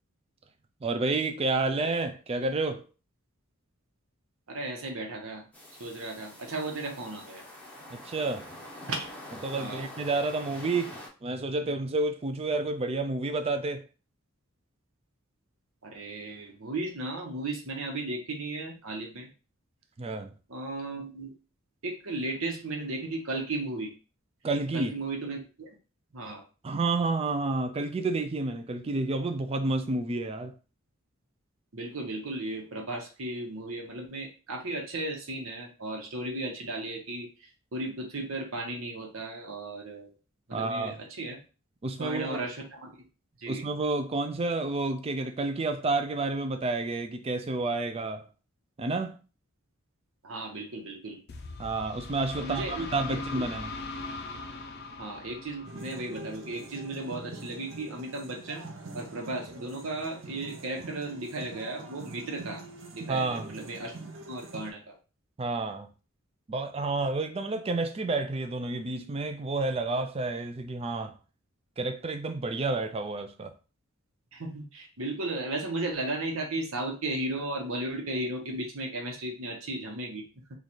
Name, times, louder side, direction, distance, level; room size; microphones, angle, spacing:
voice 1, 0.8-2.8 7.9-8.5 9.4-13.9 20.0-20.3 24.4-24.9 26.6-30.5 40.5-41.0 41.8-42.4 43.5-48.2 48.8-49.2 51.6-53.7 63.1-63.5 65.4-65.9 66.5-71.2 71.8-73.5, right 3 dB, 30° right, 0.4 m, -30 dB
voice 2, 4.5-5.4 5.8-7.4 8.9-9.1 9.6-9.9 15.8-19.3 20.5-21.3 21.8-23.9 24.7-25.8 26.1-26.4 31.7-40.1 40.5-41.4 42.0-43.0 43.4-43.7 50.2-51.2 52.4-53.5 55.0-58.6 58.9-62.6 62.9-64.9 74.3-80.2, right 2 dB, 80° right, 1.0 m, -35 dB
sound 1, 5.5-11.1, left 1 dB, 5° left, 0.7 m, -45 dB
sound 2, 51.3-56.9, left 3 dB, 50° left, 0.5 m, -40 dB
sound 3, 55.6-64.7, right 2 dB, 60° right, 0.7 m, -44 dB
3.2 x 2.4 x 4.2 m
head